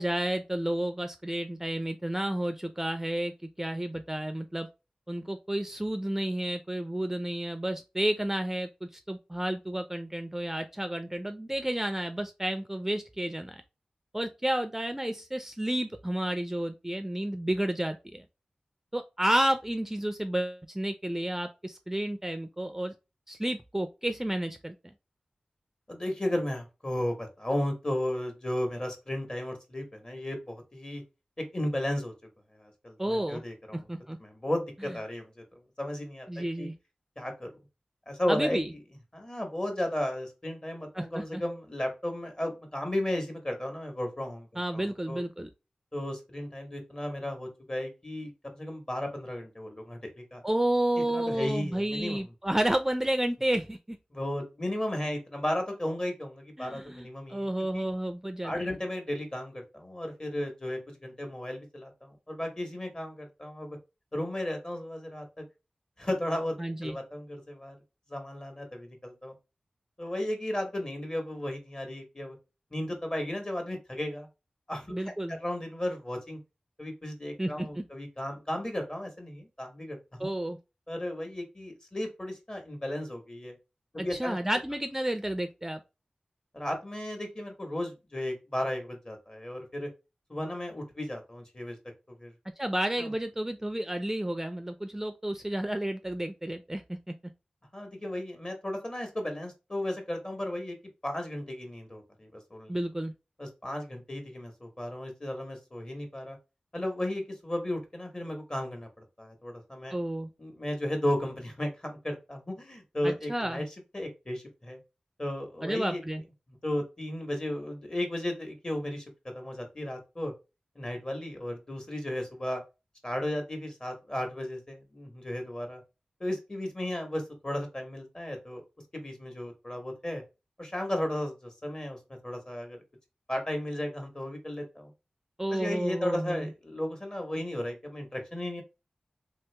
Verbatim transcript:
जाए तो लोगों का स्क्रीन टाइम इतना हो चुका है कि क्या ही बताएँ मतलब उनको कोई सूद नहीं है, कोई बूँद नहीं है, बस देखना है, कुछ तो फालतू का कंटेंट हो या अच्छा कंटेंट हो, देखे जाना है, बस टाइम को वेस्ट किए जाना है। और क्या होता है ना इससे स्लीप हमारी जो होती है, नींद बिगड़ जाती है। तो आप इन चीज़ों से बचने के लिए आपके स्क्रीन टाइम को और स्लीप को कैसे मैनेज करते हैं? तो देखिए, अगर मैं आपको बताऊँ तो जो मेरा स्क्रीन टाइम और स्लीप है ना, ये बहुत ही एक इम्बैलेंस हो चुका है आजकल मैं ओह! जो देख रहा हूँ सच में, बहुत दिक्कत आ रही है मुझे तो, समझ ही नहीं आता जी, कि जी। क्या करूँ? ऐसा हो रहा अभी है भी? कि हाँ, बहुत ज़्यादा स्क्रीन टाइम बताऊँ कम से कम लैपटॉप में अब काम भी मैं इसी में करता हूँ ना, मैं वर्क फ्रॉम होम हाँ, करता हूँ बिल्कुल, तो बिल्कुल। तो स्क्रीन टाइम तो इतना मेरा हो चुका है कि कम से कम बारह पंद्रह घंटे बोलूँगा डेली का, इतना तो है ओह! ही है भई मिनिमम। बारह पंद्रह घंटे। वो मिनिमम है इतना, बारह तो कहूँगा ही कहूँगा कि बारह तो मिनिमम ही है ओह हो, क्योंकि हो, हो! बहुत आठ ज़्यादा ही। घंटे मैं डेली काम करता हूँ और फिर जो है कुछ घंटे मोबाइल भी चलाता हूँ और बाकी इसी में काम करता हूँ। अब रूम में ही रहता हूँ सुबह से रात तक, तो थोड़ा बहुत हाँ निकल जी। पाता हूँ घर से बाहर, सामान लाना है तभी निकलता हूँ। तो वही है कि रात को नींद भी अब वही नहीं आ रही है कि अब नींद तो तब आएगी ना जब आदमी थकेगा। अब मैं बिल्कुल। कर रहा हूँ दिन भर वॉचिंग, कभी कुछ देख रहा हूँ, कभी काम काम भी करता हूँ ऐसा नहीं है, काम भी करता हूँ। ओह! पर वही है कि स्लीप थोड़ी-सी ना इम्बैलेंस हो गई है। कभी अच्छा, अचानक से रात में कितना देर तक देखते हैं आप? रात में देखिए मेरे को रोज़ जो है बारह एक बज जाता है और फिर सुबह ना मैं उठ भी जाता हूँ छह बजे तक तो फिर अच्छा बारह एक हाँ। बजे तो भी तो भी अर्ली हो गया मतलब कुछ लोग तो उससे ज़्यादा लेट तक देखते रहते हैं। हाँ, देखिए वही है, मैं थोड़ा-सा ना इसको बैलेंस तो वैसे करता हूँ पर वही है कि पाँच घंटे की नींद हो पा रही है बस ओनली। बिल्कुल। बस पाँच घंटे ही देखिए मैं सो पा रहा हूँ, इससे ज़्यादा मैं सो ही नहीं पा रहा। मतलब वही है कि सुबह भी उठ के ना फिर मेरे को काम करना पड़ता है थोड़ा-सा मैं ओह! मैं जो है दो कंपनियों में काम करता हूँ, तो एक अच्छा! नाइट शिफ्ट है, एक डे शिफ्ट है। तो अरे वही है बाप रे! कि तो तीन बजे अ, एक बजे देखिए वो मेरी शिफ्ट खत्म हो जाती है रात को, नाइट वाली और दूसरी जो है सुबह स्टार्ट हो जाती है फिर सात आठ बजे से उम, जो है दोबारा। तो इसके बीच में ही अ, बस थोड़ा-सा टाइम मिलता है, तो उसके बीच में जो थोड़ा बहुत है और शाम का थोड़ा-सा जो समय है उसमें थोड़ा-सा अगर कुछ पार्ट टाइम मिल जाए काम तो वो भी कर लेता हूँ। बस ओह यही हो, ये हो, थोड़ा-सा हो! लोगों से ना वही नहीं हो रहा है कि अब इंटरेक्शन ही नहीं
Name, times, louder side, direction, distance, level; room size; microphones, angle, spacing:
voice 1, 0.0-4.7 5.1-13.6 14.1-18.2 18.9-22.9 23.3-24.7 33.0-33.4 33.9-34.2 36.3-36.7 38.3-38.7 40.9-41.4 44.6-45.5 50.4-54.0 56.6-58.6 66.6-67.0 74.9-75.4 77.4-77.8 80.2-80.6 84.0-85.8 92.6-97.1 102.7-103.1 109.9-110.3 113.0-113.6 115.6-116.2 135.4-136.5, right 1 dB, 15° right, 0.4 m, -31 dB
voice 2, 25.9-31.0 31.4-32.1 32.6-33.8 34.2-35.4 35.8-36.7 37.2-37.5 38.1-38.6 39.1-45.2 45.9-50.4 51.1-52.2 54.1-57.5 57.7-57.8 58.4-63.8 64.1-65.4 66.0-66.6 66.8-67.8 68.1-69.3 70.0-72.4 72.7-74.3 74.7-74.9 75.3-76.4 76.8-80.3 80.9-83.5 83.9-84.4 86.5-89.9 90.3-91.8 92.2-92.3 93.0-93.1 97.7-100.8 101.0-102.8 103.4-106.4 106.7-108.9 109.2-109.9 110.4-113.6 113.9-114.8 115.2-116.0 116.6-119.0 119.3-120.3 120.7-122.6 123.0-125.8 126.2-128.6 128.9-130.2 130.6-132.8 133.3-134.9 135.4-138.6, left 1 dB, 35° left, 1.4 m, -34 dB
2.9 x 2.8 x 3.3 m
cardioid pair, 40°, 3 cm